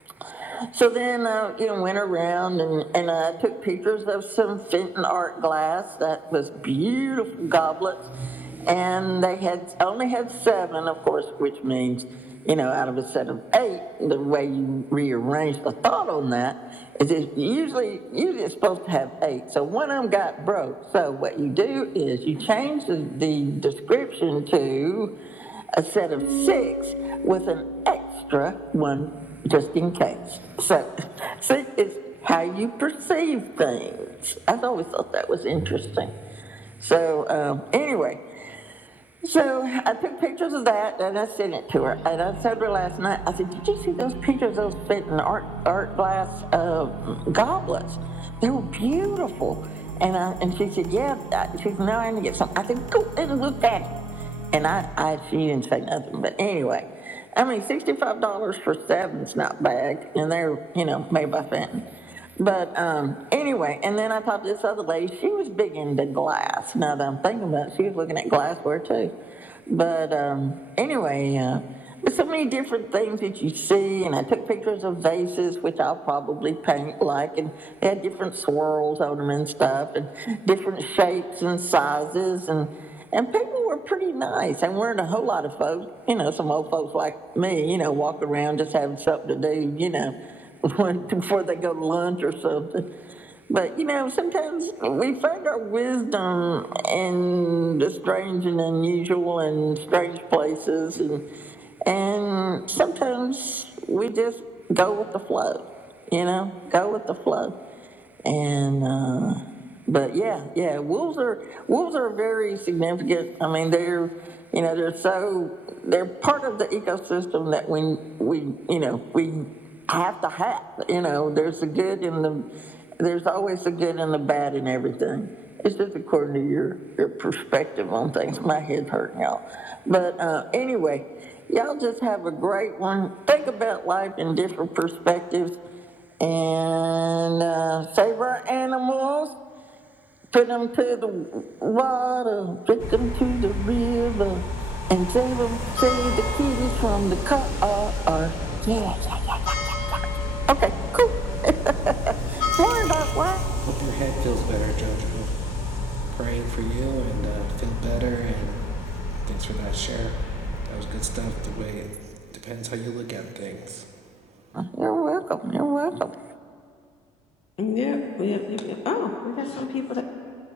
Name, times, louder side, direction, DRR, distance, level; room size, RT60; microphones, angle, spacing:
voice 1, 0.2-28.0 28.3-31.9 32.2-38.9 39.2-49.6 50.0-53.9 54.2-104.4 104.7-105.6 106.1-107.5 108.2-109.4 109.9-115.5 115.8-119.5 119.9-125.3 125.6-135.5 136.2-139.3 140.3-148.3 148.6-151.1 151.4-153.4 164.5-166.1, right 4 dB, 10° right, 14 dB, 0.4 m, -24 dB
Bass guitar, 26.1-30.0, right 3 dB, 80° left, 2.7 m, -31 dB
sound 1, 41.7-54.9, right 3 dB, 85° right, 0.8 m, -35 dB
sound 2, 142.8-161.6, left 2 dB, 60° left, 1.8 m, -28 dB
voice 2, 152.5-164.6, right 5 dB, 40° right, 5 dB, 0.9 m, -32 dB
voice 3, 167.6-170.0, left 4 dB, 35° left, 7 dB, 0.9 m, -27 dB
17.0 x 6.1 x 7.3 m, 2.3 s
figure-of-eight pair, 55°, 16 cm